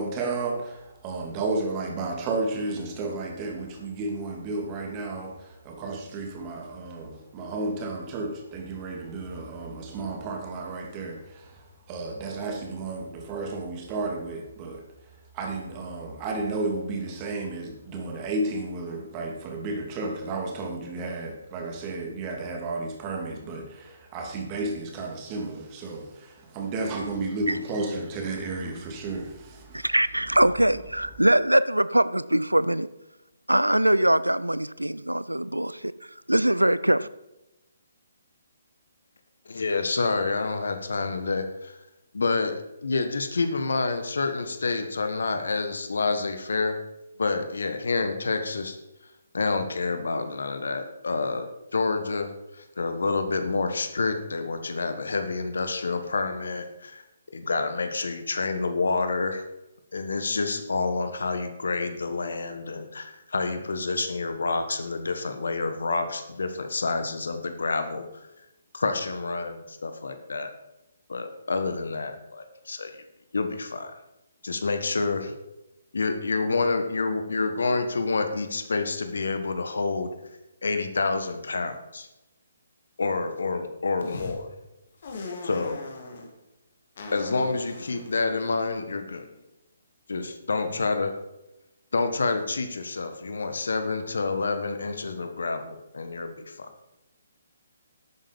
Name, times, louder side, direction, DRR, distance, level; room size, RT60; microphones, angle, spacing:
voice 1, 0.0-14.9 15.3-29.9, right 3 dB, 25° right, 2 dB, 2.7 m, -32 dB
voice 2, 29.7-32.9 33.5-35.9 36.3-37.1, right 1 dB, 90° right, 16 dB, 0.5 m, -22 dB
voice 3, 39.4-41.8 42.1-46.8 47.2-48.8 49.3-57.0 57.3-59.4 59.9-68.3 68.7-70.5 71.1-73.0 73.3-74.0 74.4-75.3 75.9-80.1 80.6-82.1 83.0-84.5 85.4-85.8 87.1-89.3 90.1-91.1 91.9-96.7, left 3 dB, 65° left, 8 dB, 1.6 m, -28 dB
sound 1, 84.0-84.4 85.0-86.3 87.0-89.3, left 3 dB, 50° left, 2.7 m, -40 dB
11.5 x 9.2 x 5.4 m, 0.96 s
figure-of-eight pair, 135°, 0 cm